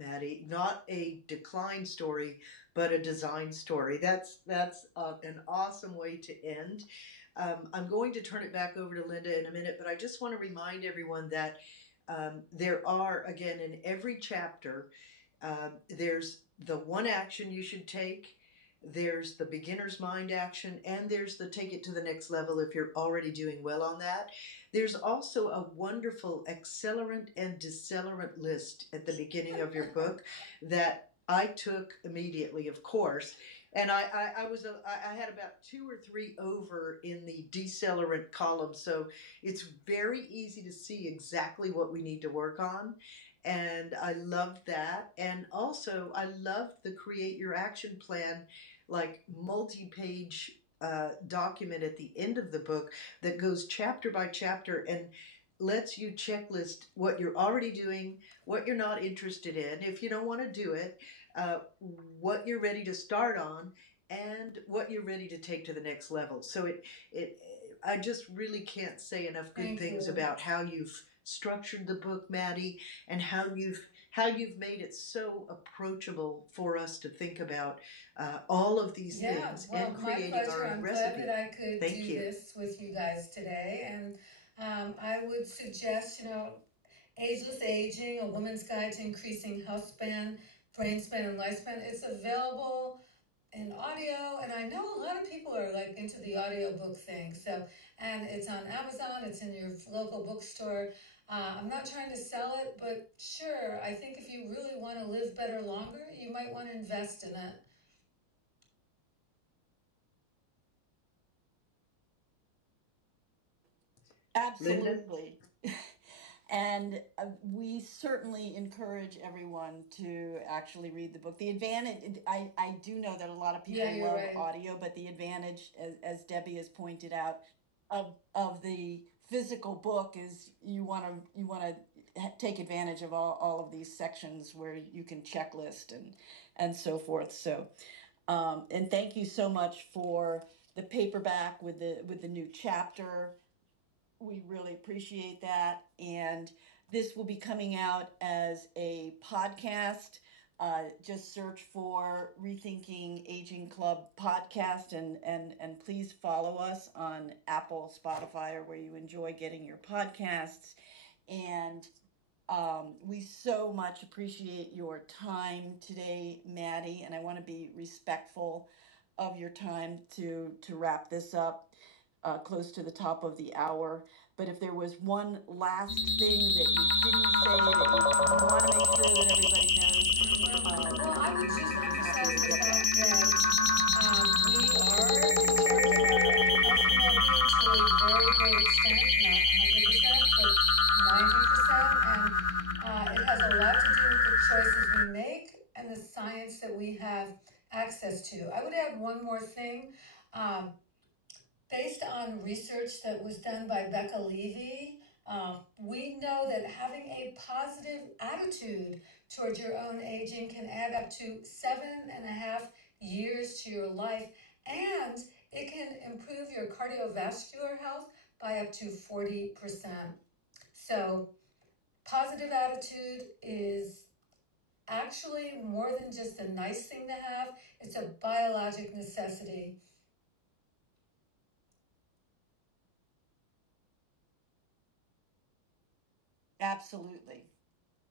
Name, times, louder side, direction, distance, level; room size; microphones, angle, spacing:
voice 1, 0.0-4.7 5.0-18.3 18.8-30.9 31.3-50.5 50.8-81.3 81.8-82.2 114.6-115.0, left 4 dB, 80° left, 2.6 m, -36 dB
voice 2, 29.5-30.4 69.6-70.2 79.1-86.5 86.9-92.9 93.5-107.6 123.7-124.4 180.1-183.5 183.9-197.3 197.7-200.7 201.7-220.1 220.7-221.3 222.1-224.0 224.9-229.7, left 1 dB, 15° right, 5.4 m, -37 dB
voice 3, 114.3-115.3 115.6-127.4 127.9-129.0 129.3-131.8 132.2-143.3 144.2-161.9 162.5-180.3 180.6-182.9 236.6-237.4, right 6 dB, 75° right, 2.0 m, -37 dB
sound 1, 175.9-195.1, left 4 dB, 50° left, 0.4 m, -25 dB
11.0 x 7.8 x 3.2 m
omnidirectional pair, 2.3 m